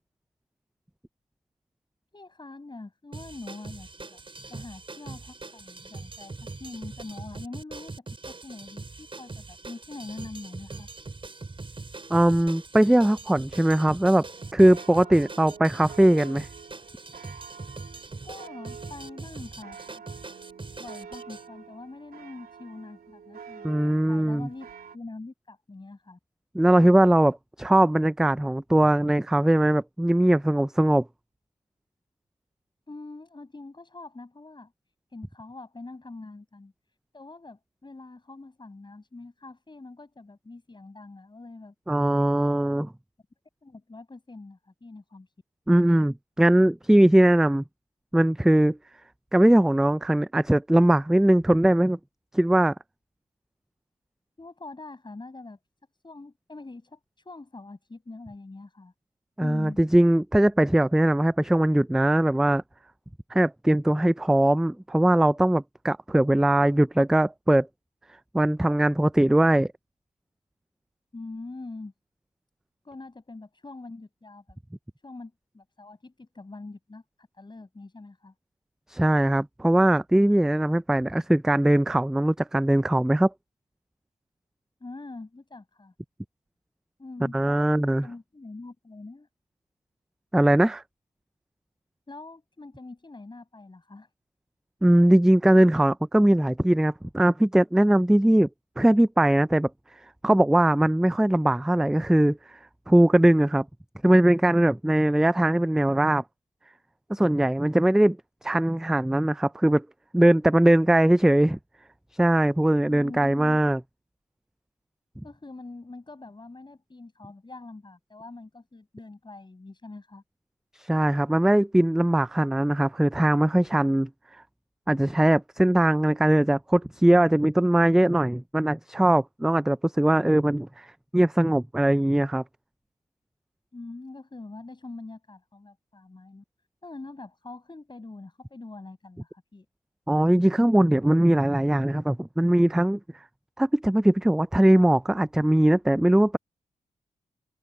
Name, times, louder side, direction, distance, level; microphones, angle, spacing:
voice 1, 2.1-4.2 4.5-10.9 18.2-20.0 20.8-26.2 32.9-34.7 35.1-36.7 37.1-41.7 43.6-45.3 54.4-55.6 56.0-58.9 59.4-59.8 71.1-71.9 72.8-74.6 75.0-78.3 84.8-85.9 87.0-89.3 92.1-94.1 112.8-113.6 115.2-120.2 133.7-136.4 136.8-139.7, left 3 dB, 30° left, 6.7 m, -43 dB
sound 1, 3.1-21.4, right 3 dB, 35° right, 6.3 m, -42 dB
voice 2, 12.1-14.3 14.5-16.5 23.6-24.5 26.5-31.1 41.9-42.9 45.7-47.6 48.1-48.8 49.3-52.0 52.3-52.7 59.4-62.6 63.3-67.7 68.3-69.7 78.9-83.3 87.3-88.1 90.3-90.8 94.8-98.5 98.8-102.6 102.9-103.7 104.0-106.2 107.1-108.2 108.4-109.9 110.1-111.6 112.2-113.8 120.8-124.1 124.9-132.4 140.1-143.2 143.6-146.4, right 1 dB, 5° right, 0.4 m, -21 dB
sound 2, 14.4-25.0, right 6 dB, 85° right, 3.1 m, -46 dB
cardioid pair, 65°, 15 cm